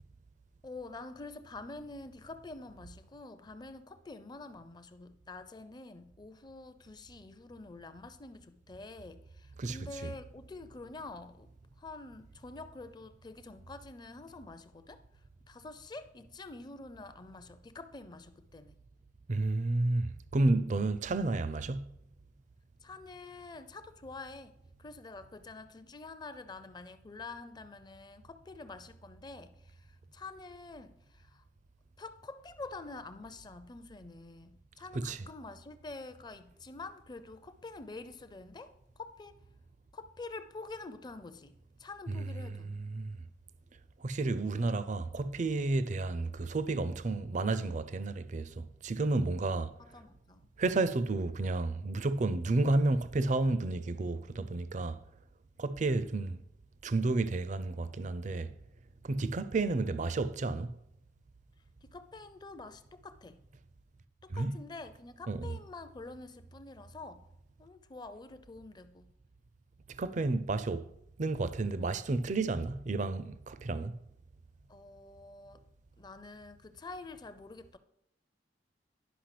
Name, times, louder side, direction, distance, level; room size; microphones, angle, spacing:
voice 1, 0.6-11.5 11.8-15.0 15.5-18.8 22.8-24.5 24.8-31.4 32.0-39.4 39.9-41.5 41.8-42.7 49.8-50.5 61.8-63.4 64.2-67.2 67.6-69.1 74.7-75.6 76.0-77.8, left 3 dB, 25° left, 0.5 m, -47 dB
voice 2, 9.6-10.1 19.3-21.9 34.9-35.2 42.1-43.2 44.0-49.7 50.6-55.0 55.6-56.4 56.8-58.5 59.0-60.7 64.3-64.6 65.3-65.6 70.0-70.9 71.2-73.9, right 2 dB, 45° right, 0.5 m, -31 dB
10.5 x 5.3 x 5.9 m
head